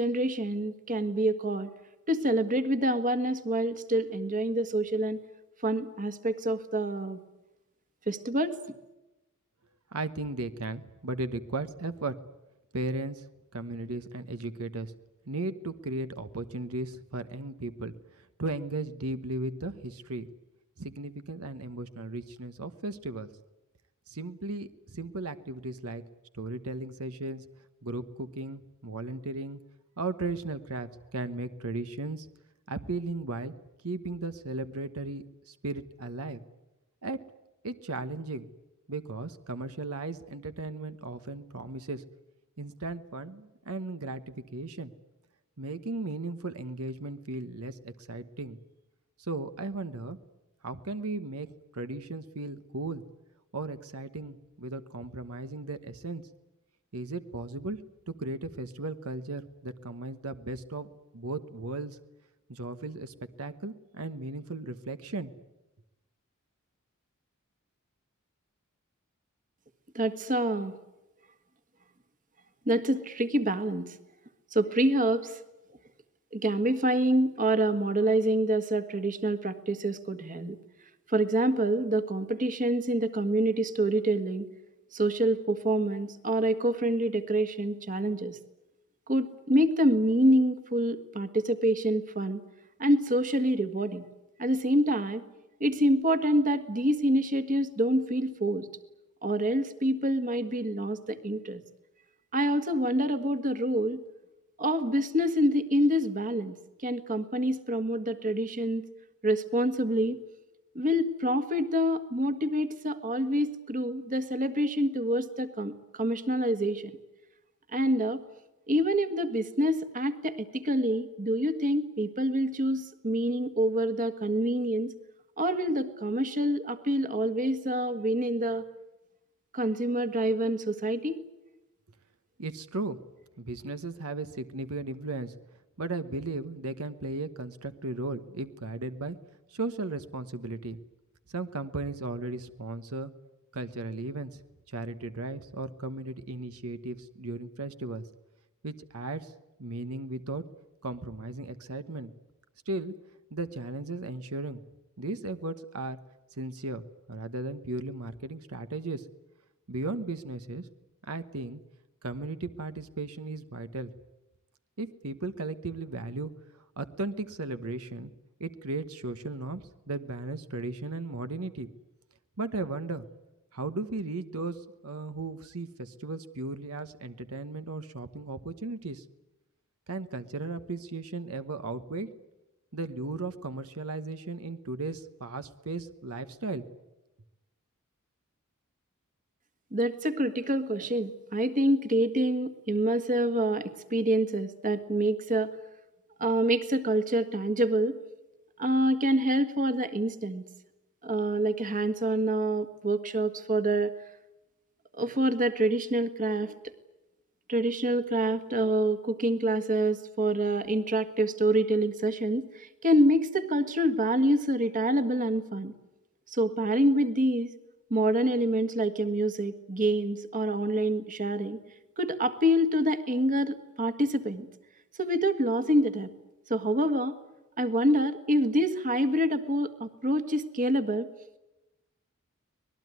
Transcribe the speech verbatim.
Generation can be a call to celebrate with the awareness while still enjoying the social and fun aspects of the festivals. I think they can, but it requires effort. Parents, communities, and educators need to create opportunities for young people to engage deeply with the history, significance, and emotional richness of festivals. Simply simple activities like storytelling sessions, group cooking, volunteering, or traditional crafts can make traditions appealing while keeping the celebratory spirit alive. Yet it's challenging because commercialized entertainment often promises instant fun and gratification, making meaningful engagement feel less exciting. So I wonder, how can we make traditions feel cool or exciting without compromising their essence? Is it possible to create a festival culture that combines the best of both worlds, joyful spectacle and meaningful reflection? That's a that's a tricky balance. So pre-herbs, gamifying or uh, modelizing the uh, traditional practices could help. For example, the competitions in the community storytelling, social performance, or eco-friendly decoration challenges could make the meaningful participation fun and socially rewarding. At the same time, it's important that these initiatives don't feel forced, or else people might be lost the interest. I also wonder about the role of business in, the, in this balance. Can companies promote the traditions responsibly? Will profit the motivates the always grew the celebration towards the com- commercialization? And uh, even if the business act ethically, do you think people will choose meaning over the convenience, or will the commercial appeal always uh, win in the consumer-driven society? It's true, businesses have a significant influence, but I believe they can play a constructive role if guided by social responsibility. Some companies already sponsor cultural events, charity drives, or community initiatives during festivals, which adds meaning without compromising excitement. Still, the challenge is ensuring these efforts are sincere rather than purely marketing strategies. Beyond businesses, I think community participation is vital. If people collectively value authentic celebration, it creates social norms that balance tradition and modernity. But I wonder, how do we reach those uh, who see festivals purely as entertainment or shopping opportunities? Can cultural appreciation ever outweigh the lure of commercialization in today's fast paced lifestyle? That's a critical question. I think creating immersive uh, experiences that makes a uh, makes a culture tangible uh, can help for the instance, uh, like hands-on uh, workshops for the for the traditional craft traditional craft uh, cooking classes for uh, interactive storytelling sessions can mix the cultural values uh, retailable and fun. So pairing with these modern elements like a music games or online sharing could appeal to the younger participants, so without losing the depth. So however, I wonder if this hybrid appro- approach is scalable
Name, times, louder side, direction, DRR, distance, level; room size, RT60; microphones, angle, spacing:
voice 1, 0.0-1.7 2.1-5.2 5.6-7.2 8.1-8.6 70.0-70.8 72.7-74.0 74.5-75.4 76.3-80.6 81.1-84.5 84.9-88.4 89.1-92.4 92.8-94.1 94.4-95.2 95.6-98.7 99.2-101.6 102.3-104.0 104.6-106.6 106.8-108.9 109.2-110.2 110.8-116.9 117.7-118.2 118.7-124.9 125.4-128.7 129.5-131.2 189.7-195.5 196.2-198.0 198.6-200.4 201.0-203.9 204.9-206.6 207.5-215.7 216.3-217.5 217.9-221.6 222.0-224.5 225.0-226.1 226.5-227.2 227.6-231.1, right 1 dB, 40° right, 10 dB, 1.7 m, -27 dB
voice 2, 9.9-12.2 12.7-13.2 13.5-14.9 15.3-17.9 18.4-20.3 20.8-23.3 24.1-26.0 26.3-27.4 27.8-29.6 30.0-32.3 32.7-33.5 33.8-36.4 37.0-37.2 37.6-38.5 38.9-42.0 42.6-44.9 45.6-48.6 49.3-50.2 50.6-51.5 51.7-53.0 53.5-56.3 56.9-57.8 58.1-62.0 62.5-65.3 132.4-133.0 133.4-135.3 135.8-139.2 139.5-140.8 141.3-143.1 143.5-144.3 144.7-148.1 148.6-149.3 149.6-150.4 150.8-152.1 152.7-152.9 153.3-154.6 155.0-156.0 156.4-159.0 159.7-160.7 161.0-161.6 162.0-163.9 164.8-166.3 166.8-168.1 168.4-169.6 169.9-171.7 172.4-173.1 173.5-179.0 179.9-182.1 182.7-186.6, right 2 dB, 90° right, 12 dB, 1.2 m, -36 dB
25.0 x 19.5 x 9.6 m, 0.96 s
head